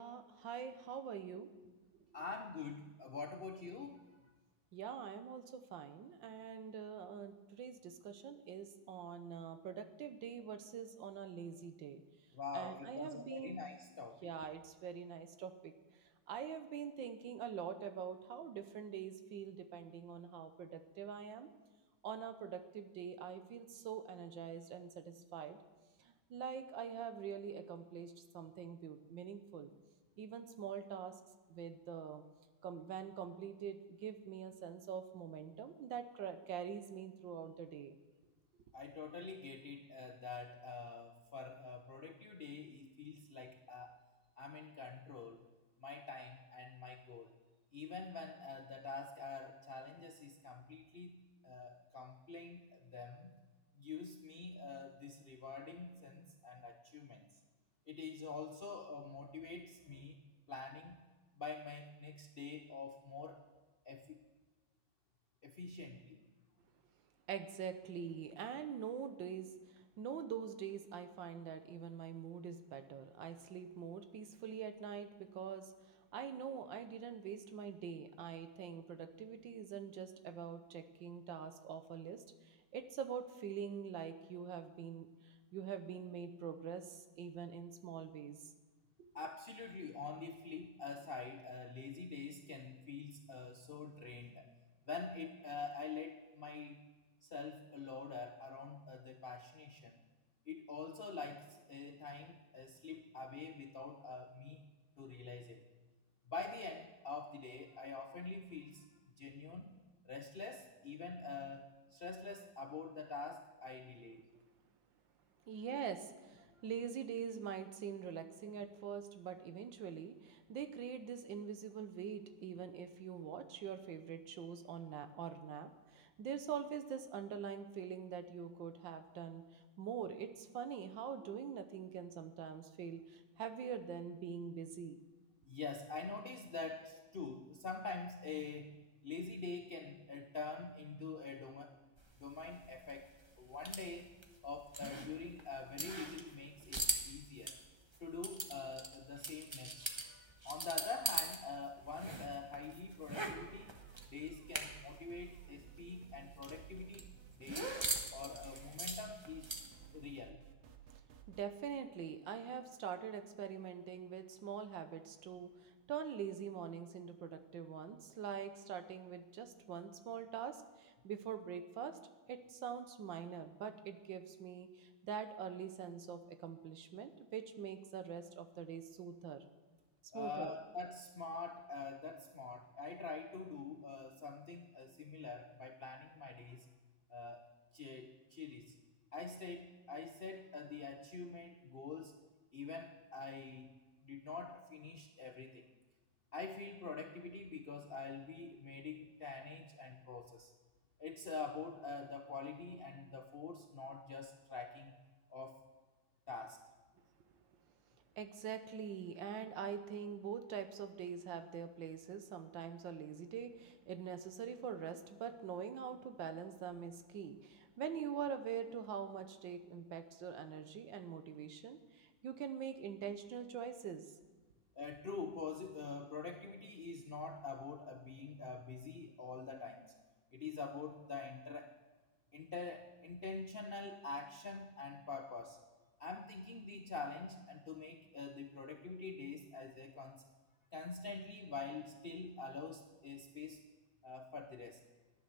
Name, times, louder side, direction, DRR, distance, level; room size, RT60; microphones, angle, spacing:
voice 1, 0.0-1.5 4.7-12.0 12.5-13.6 14.2-15.7 16.3-21.5 22.0-25.6 26.0-29.7 30.2-31.1 31.5-32.2 32.6-37.9 67.3-88.5 89.0-89.1 114.3-114.4 115.5-129.4 129.8-135.0 161.3-172.0 172.3-179.4 180.1-180.5 208.2-224.1, right 8 dB, 75° right, 10 dB, 1.6 m, -45 dB
voice 2, 2.1-4.0 12.3-14.3 38.7-44.0 44.4-45.5 45.8-47.4 47.7-53.3 53.8-57.3 57.9-60.2 60.5-61.0 61.4-63.4 63.9-64.2 65.4-66.2 89.1-94.5 94.9-96.8 97.2-100.0 100.5-104.6 105.0-105.6 106.3-108.9 109.2-109.8 110.0-114.3 116.5-116.6 131.2-131.4 131.7-131.9 135.5-138.7 139.0-141.7 142.2-143.1 143.4-144.1 144.4-147.6 148.0-153.8 154.1-157.1 157.4-157.8 158.1-159.5 159.9-160.4 180.1-186.7 187.1-187.4 187.7-188.7 189.1-192.2 192.5-193.7 194.0-195.7 196.3-200.5 201.0-205.0 205.3-205.6 206.3-206.6 224.8-229.9 230.3-231.7 232.3-235.6 236.0-240.2 240.7-243.6 244.0-244.8, left 4 dB, 75° left, 6 dB, 0.5 m, -46 dB
sound 1, 142.0-151.4 151.6-155.0 155.3-155.4 155.6-159.9, right 2 dB, 20° right, 0.8 m, -42 dB
sound 2, 153.3-161.4, right 9 dB, 60° right, 1.3 m, -57 dB
13.5 x 10.5 x 6.7 m, 1.3 s
omnidirectional pair, 2.1 m